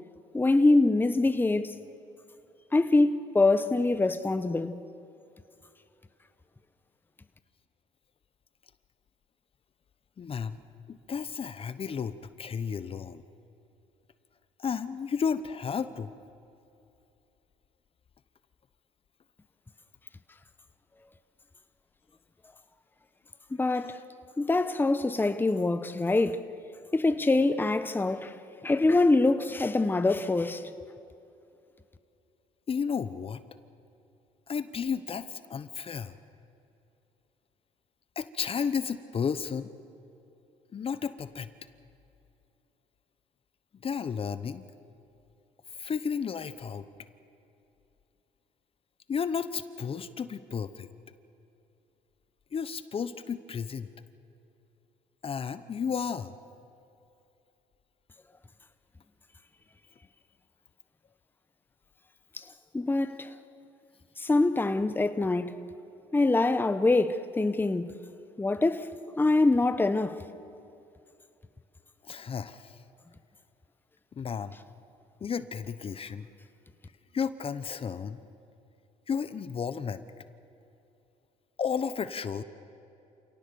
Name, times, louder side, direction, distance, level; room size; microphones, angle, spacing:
voice 1, 0.3-1.8 2.7-4.8 23.5-24.0 24.4-26.4 26.9-28.3 28.6-30.7 62.3-62.4 62.7-63.3 64.2-65.6 66.1-68.0 68.4-68.9 69.2-70.2, left 2 dB, 15° left, 1.0 m, -24 dB
voice 2, 10.2-10.6 10.9-13.2 14.6-16.1 32.7-33.4 34.5-36.1 38.2-39.7 40.7-41.5 43.8-44.6 45.7-46.9 49.1-50.9 52.5-53.9 55.2-56.3 72.1-72.7 74.1-74.6 75.2-76.3 77.1-78.2 79.1-80.0 81.6-82.4, left 6 dB, 40° left, 1.0 m, -33 dB
28.5 x 18.0 x 7.0 m
supercardioid pair, 80°, 14 cm